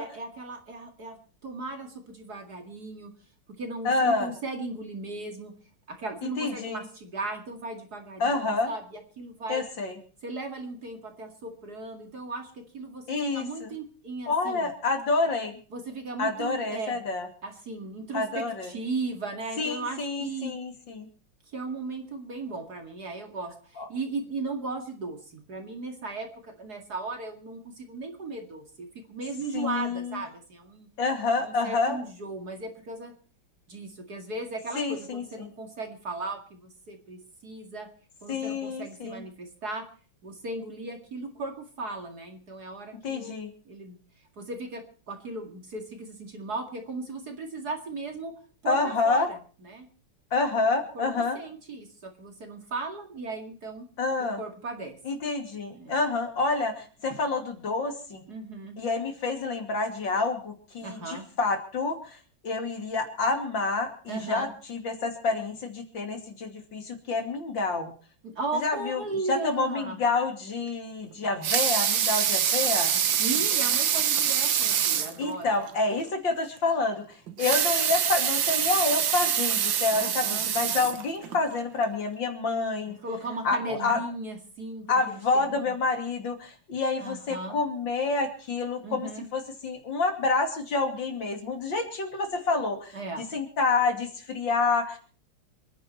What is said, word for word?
É, aquela, é, é tomar a sopa devagarinho, porque não, ah. você não consegue engolir mesmo. Aquela, você Entendi. não consegue mastigar, então vai devagarinho, uh-huh. sabe? E aquilo vai... Eu sei. Você leva ali um tempo até assoprando, então eu acho que aquilo você Isso. fica muito em, em assim... Olha, adorei. Você fica muito... Adorei é, essa ideia. Assim, introspectiva, adorei. né? Sim, então, eu acho sim, que, sim, sim. Que é um momento bem bom pra mim, é, eu gosto. E, e, e não gosto de doce. Pra mim, nessa época, nessa hora, eu não consigo nem comer doce. Eu fico mesmo sim. enjoada, sabe? Assim, é um, uh-huh, um certo uh-huh. enjoo, mas é por causa... disso, que às vezes é aquela sim, coisa sim, que você sim. não consegue falar o que você precisa, quando sim, você não consegue sim. se manifestar, você engolir aquilo, o corpo fala, né? Então é a hora que Entendi. ele, você fica com aquilo, você fica se sentindo mal, porque é como se você precisasse mesmo pôr uh-huh. fora, né? Aham, uh-huh, aham. Uh-huh. sente isso, só que você não fala e aí então uh, o corpo padece. Entendi. É. Uh-huh. Olha, você falou do doce uh-huh. e aí me fez lembrar de algo que uh-huh. de fato eu iria amar e uhum. já tive essa experiência de ter nesse dia difícil, que é mingau. Oh, já viu? Olha. Já tomou mingau de, de aveia? Mingau de aveia? Sim, minha mãe come direto. Então, é isso que eu tô te falando. Eu não ia fazer, não seria eu fazendo, teoricamente, uhum. mas alguém fazendo pra mim, a minha mãe. Colocar uma canelinha assim. A avó do meu marido. E aí você uhum. comer aquilo como uhum. se fosse assim, um abraço de alguém mesmo. Do jeitinho que você falou. É. De sentar, de esfriar.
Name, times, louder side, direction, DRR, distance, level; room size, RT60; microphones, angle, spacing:
voice 1, 0.0-3.1 3.6-5.5 5.9-9.7 10.2-14.7 15.7-17.0 17.4-20.6 21.5-30.9 31.4-33.1 33.7-37.9 38.2-39.8 40.2-43.4 43.7-44.0 44.4-48.3 48.6-49.9 50.6-53.9 54.2-55.0 55.7-56.0 58.3-58.8 60.8-61.3 64.1-64.5 68.2-70.0 73.2-75.6 80.0-80.5 82.9-85.8 87.0-87.6 88.8-89.3 92.9-93.3, right 3 dB, 45° right, 4 dB, 2.7 m, -37 dB
voice 2, 3.8-4.3 6.4-6.8 8.2-8.7 9.5-10.0 13.1-13.7 14.3-15.6 16.2-17.3 18.1-18.7 19.6-21.1 23.8-23.9 29.5-30.0 31.0-32.0 34.7-35.5 38.3-39.2 43.0-43.5 48.7-49.3 50.3-51.4 54.0-54.4 55.1-58.2 58.8-62.2 62.4-67.9 68.6-69.0 69.3-72.9 75.2-82.9 83.4-84.0 84.9-93.0 93.3-95.0, left 3 dB, 55° left, 5 dB, 3.3 m, -28 dB
Water tap faucet / Sink (filling or washing) / Liquid, 71.2-75.2 75.7-75.8 76.1-76.2 77.3-81.4 82.0-82.1, right 9 dB, 60° right, 1.8 m, -25 dB
27.0 x 10.0 x 4.4 m, 0.41 s
omnidirectional pair, 2.4 m